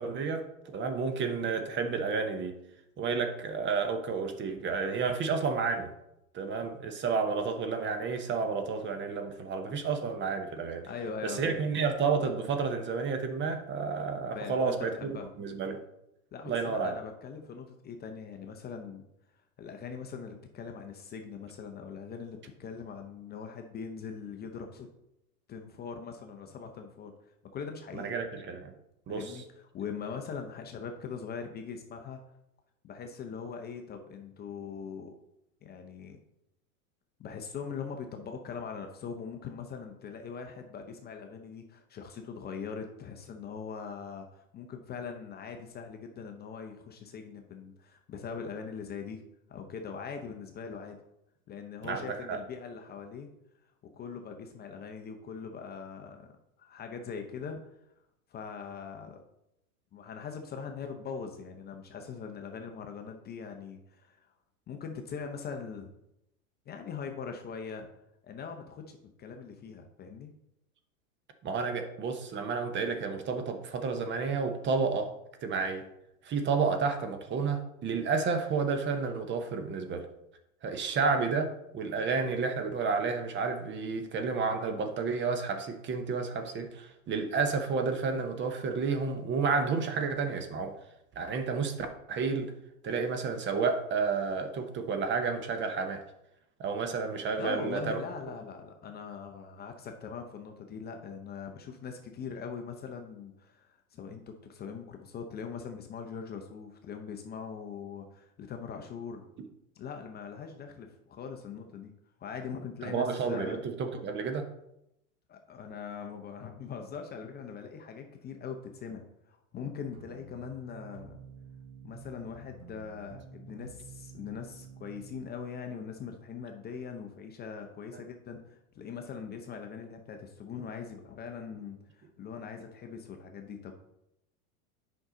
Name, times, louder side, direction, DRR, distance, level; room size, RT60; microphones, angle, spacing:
voice 1, 0.0-2.5 3.0-5.9 6.3-10.9 11.2-15.8 16.5-16.9 27.9-28.7 29.1-29.3 51.8-52.4 71.4-75.1 75.4-75.8 76.2-80.1 80.6-90.7 91.2-92.5 92.8-96.0 96.6-98.0 112.8-114.4, right 5 dB, 25° right, 7 dB, 0.8 m, -31 dB
voice 2, 10.9-11.6 14.3-15.3 16.3-19.0 19.6-24.9 25.5-28.1 29.1-32.2 32.8-35.1 35.6-36.2 37.2-49.2 49.5-51.0 51.5-53.3 53.9-56.3 56.6-57.6 58.3-59.2 59.9-64.3 64.7-65.9 66.7-67.9 68.2-70.3 97.4-109.2 109.8-111.9 112.2-113.6 115.3-121.2 121.8-133.7, left 6 dB, 25° left, 4 dB, 0.6 m, -41 dB
sound 1, 119.9-125.2, right 5 dB, 80° right, 2.0 m, -49 dB
7.8 x 5.6 x 3.8 m, 0.83 s
hypercardioid pair, 120°, 43 cm